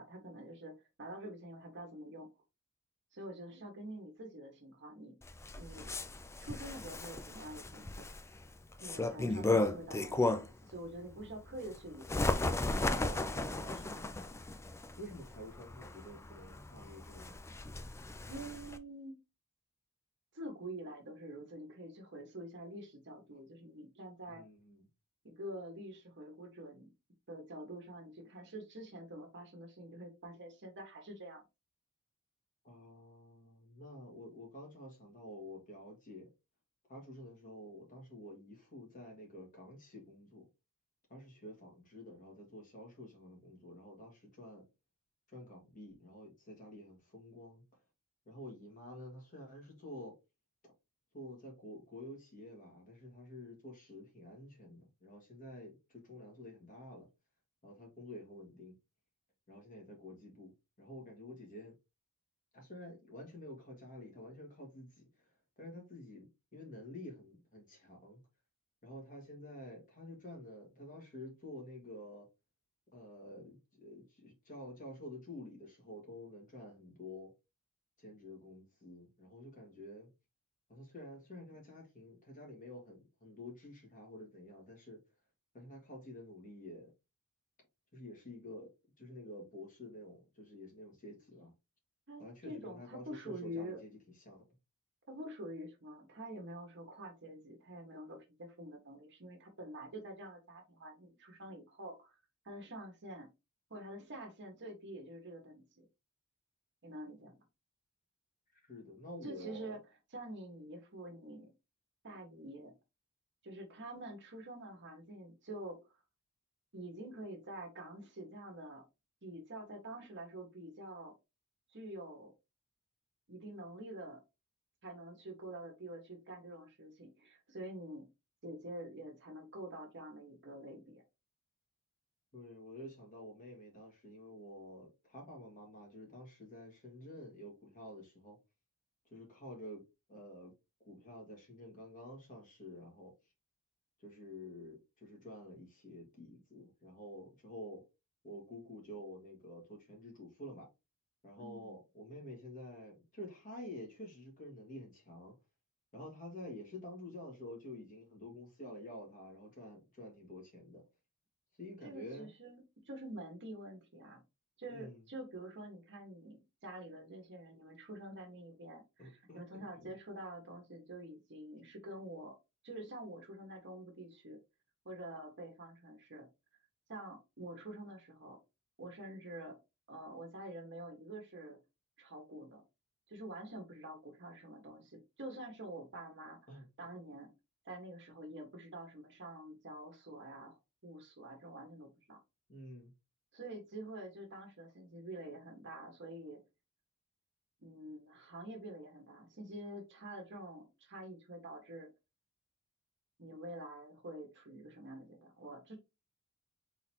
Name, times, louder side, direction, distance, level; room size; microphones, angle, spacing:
voice 1, 0.0-2.3 3.1-5.2 5.6-6.0 6.4-8.1 8.8-12.3 12.7-14.3 18.3-19.2 20.3-24.4 25.2-26.9 27.3-31.4 92.1-93.8 95.1-102.2 102.4-103.3 103.7-105.9 106.8-107.4 109.2-109.8 110.1-111.5 112.0-112.7 113.4-115.8 116.7-118.8 119.2-121.1 121.7-122.3 123.3-124.2 124.8-128.1 128.4-131.0 151.4-151.8 161.8-164.2 164.6-172.3 172.6-174.4 174.8-176.3 176.9-178.4 178.8-179.6 179.9-181.6 182.0-182.6 183.1-186.4 186.8-187.3 187.6-192.2 193.3-196.4 197.6-201.9 203.2-205.8, right 1 dB, 55° right, 1.4 m, -47 dB
Bird, 5.2-10.7 11.1-18.8, left 2 dB, 10° left, 0.3 m, -35 dB
voice 2, 15.0-17.3 24.3-24.8 32.6-36.3 36.9-40.5 41.1-44.6 45.3-47.6 48.3-50.2 51.1-57.1 57.6-58.8 59.5-61.7 62.5-65.3 65.6-68.2 68.8-72.3 72.9-77.3 78.0-80.1 80.7-85.0 85.5-86.9 87.9-91.5 92.2-94.4 108.5-109.8 132.3-138.4 139.1-140.5 140.8-143.1 144.0-147.8 148.2-150.7 151.2-155.3 155.9-160.8 161.6-162.3 164.7-165.0 169.0-169.9 186.5-186.6 192.5-192.9, left 1 dB, 35° left, 1.9 m, -50 dB
4.0 x 3.9 x 2.9 m
head